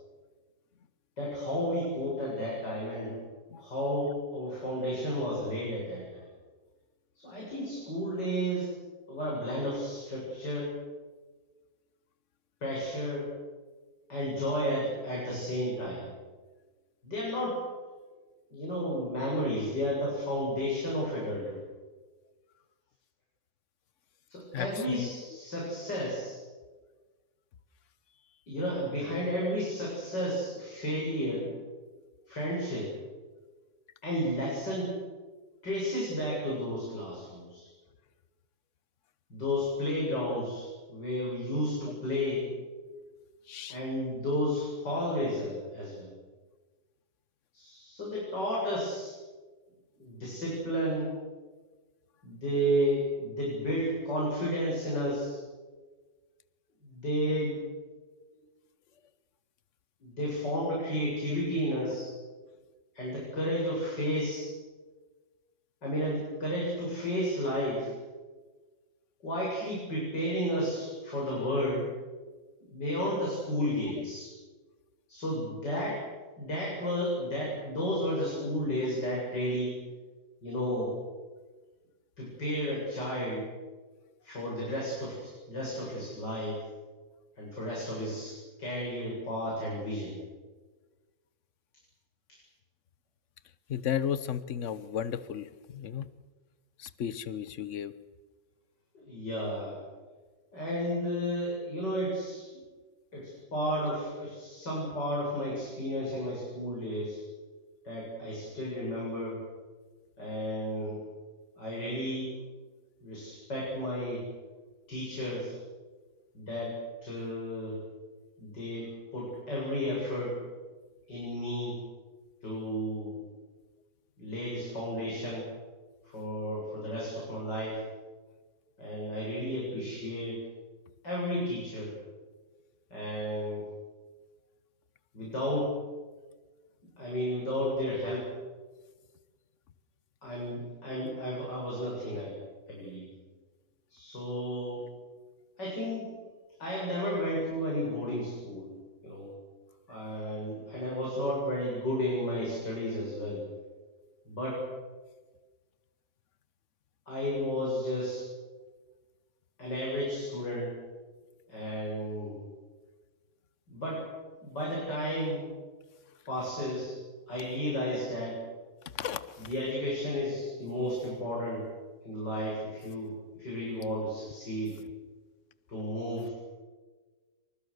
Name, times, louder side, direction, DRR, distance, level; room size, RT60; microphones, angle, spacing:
voice 1, 1.2-3.2 3.6-6.2 7.2-8.7 9.1-10.7 12.6-13.3 14.1-16.1 17.0-17.6 18.5-21.6 24.3-26.4 28.5-31.5 32.3-32.9 34.0-35.0 35.6-37.7 39.3-42.5 43.7-46.1 47.5-49.1 50.0-51.1 52.2-55.4 56.8-57.6 60.0-62.1 63.0-64.5 65.8-67.9 69.2-71.9 72.7-74.3 75.1-76.1 76.4-79.8 80.4-81.0 82.2-83.5 84.2-86.6 87.4-90.1 92.3-92.4 98.9-99.8 100.5-102.6 103.1-107.2 107.8-109.4 110.2-111.0 111.6-112.3 113.0-114.3 114.9-115.5 116.4-117.8 118.4-120.4 121.1-121.8 122.4-123.2 124.2-125.5 126.1-127.8 128.8-130.4 131.0-131.9 132.9-133.7 135.1-135.7 137.0-138.3 140.2-142.3 142.7-143.1 143.9-144.9 145.6-146.1 146.6-148.7 149.0-149.3 149.9-153.4 154.3-154.6 157.1-158.2 159.6-160.7 161.5-162.4 163.7-164.0 164.4-165.4 166.3-166.9 167.3-168.4 169.5-171.7 172.0-174.8 175.7-176.3, equal, 65° left, -4 dB, 8.6 m, -32 dB
voice 2, 24.5-25.1 43.5-43.8 93.7-96.1 96.8-97.9 168.9-169.5, left 9 dB, 45° left, 15 dB, 1.2 m, -34 dB
29.0 x 25.0 x 6.8 m, 1.3 s
omnidirectional pair, 2.0 m